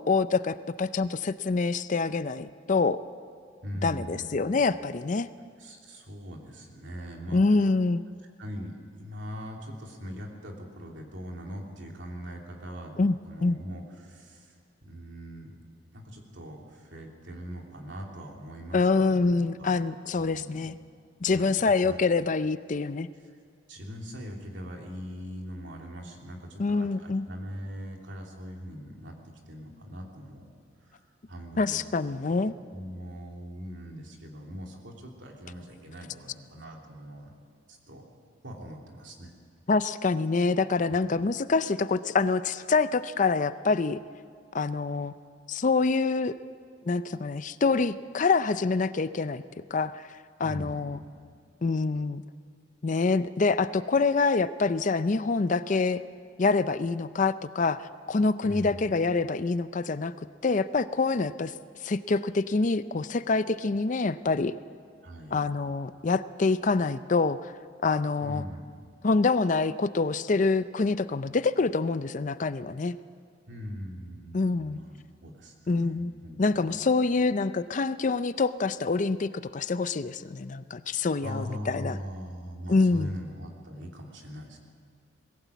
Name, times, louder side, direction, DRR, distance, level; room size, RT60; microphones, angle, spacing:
voice 1, 0.1-3.0 3.8-5.3 7.3-8.0 13.0-13.6 18.7-20.8 21.2-23.1 26.6-27.3 31.6-32.5 39.7-44.0 44.5-45.1 45.5-46.4 46.9-49.4 49.7-50.1 50.4-51.0 51.6-52.2 52.8-56.0 56.4-60.1 60.4-61.5 61.8-64.6 65.3-67.5 67.8-68.5 69.0-73.0 74.3-74.8 75.7-76.1 76.4-82.0 82.7-83.1, left 4 dB, 40° left, 14 dB, 0.5 m, -26 dB
voice 2, 3.6-4.7 5.6-7.6 8.4-13.0 13.3-14.5 14.8-15.6 15.9-19.8 20.1-20.7 21.3-22.0 23.7-29.1 29.5-30.5 30.8-31.0 31.3-31.8 32.3-37.3 37.7-39.3 41.0-41.3 50.4-51.1 58.4-58.9 65.0-65.5 68.2-68.9 73.5-76.7 80.9-84.6, equal, 65° right, 0 dB, 3.1 m, -41 dB
21.0 x 16.0 x 8.2 m, 2.1 s
head